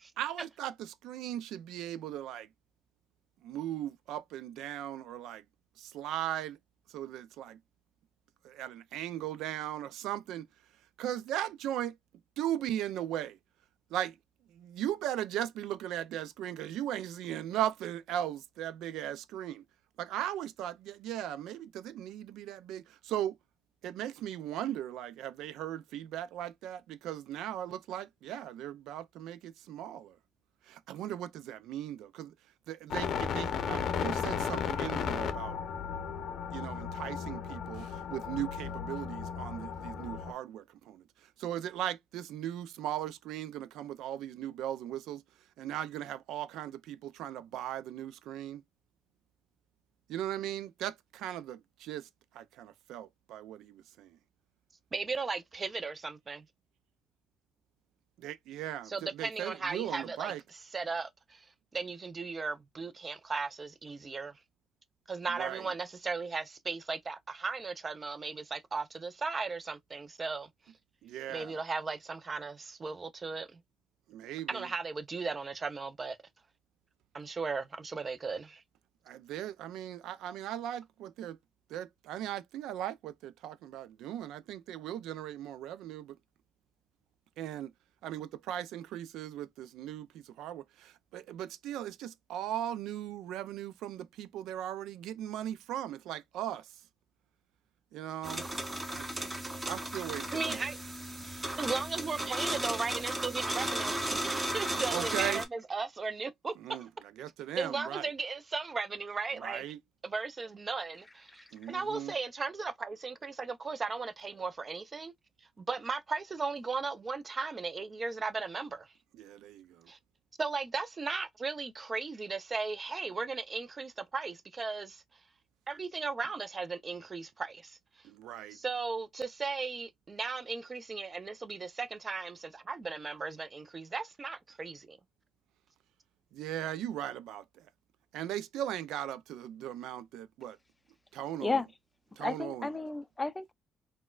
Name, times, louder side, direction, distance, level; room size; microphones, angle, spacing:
voice 1, 0.2-2.5 3.4-5.4 5.8-6.6 6.9-7.6 8.4-10.5 11.0-12.0 12.4-13.4 13.9-14.2 14.5-19.6 20.0-23.4 23.8-30.2 30.7-32.3 32.7-35.6 36.5-45.2 45.6-48.6 50.1-52.1 52.3-54.2 58.2-60.4 65.3-65.7 71.0-71.5 74.1-74.7 79.1-81.4 81.7-86.2 87.4-87.7 88.0-96.7 97.9-98.5 98.9-99.1 99.6-100.6 104.7-105.4 106.6-108.1 109.4-109.8 111.5-112.1 119.2-119.9 128.0-128.6 136.3-137.7 138.1-140.6 141.1-141.6 142.2-142.7, right 11 dB, 90° right, 0.3 m, -38 dB
sound 1, 32.9-40.3, left 7 dB, 70° left, 0.6 m, -35 dB
voice 2, 54.9-56.5 58.8-61.5 61.7-64.4 65.1-70.5 71.3-73.6 74.5-76.2 77.1-78.6 99.9-100.0 100.3-100.8 101.2-106.8 107.6-109.6 110.0-115.1 115.6-118.9 119.9-120.0 120.4-125.0 125.7-127.8 128.5-135.0, right 4 dB, 35° right, 0.5 m, -36 dB
sound 2, 98.2-105.5, right 1 dB, 15° right, 0.8 m, -35 dB
voice 3, 142.2-143.5, left 3 dB, 20° left, 0.4 m, -33 dB
4.1 x 2.2 x 2.3 m
cardioid pair, 90°, 0 cm